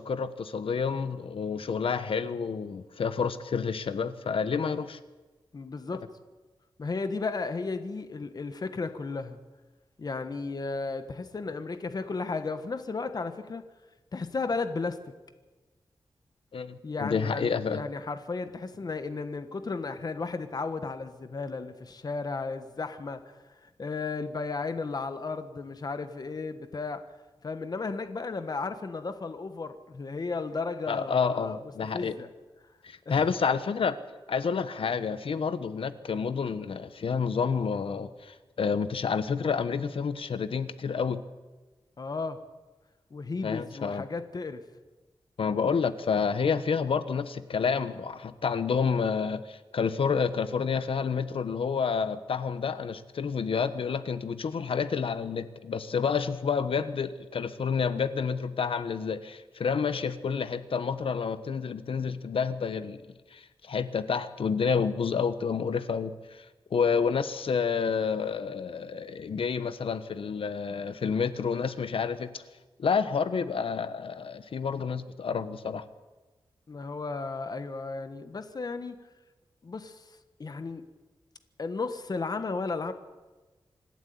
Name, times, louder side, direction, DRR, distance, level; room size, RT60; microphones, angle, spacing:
voice 1, 0.0-5.0 16.5-17.8 30.9-32.1 32.8-34.0 34.3-41.2 43.4-44.0 45.4-63.0 63.3-66.4 66.7-72.4 72.8-75.8, left 6 dB, 85° left, 12 dB, 1.2 m, -29 dB
voice 2, 5.5-6.0 6.8-9.4 10.0-13.6 14.1-15.0 16.8-23.3 23.6-27.0 27.4-31.6 31.9-32.3 33.0-33.3 42.0-42.4 43.1-44.6 76.7-79.0 79.6-80.1 80.4-80.8 81.6-82.9, left 4 dB, 45° left, 9 dB, 1.4 m, -34 dB
26.0 x 12.0 x 9.4 m, 1.2 s
wide cardioid pair, 130°, 9 cm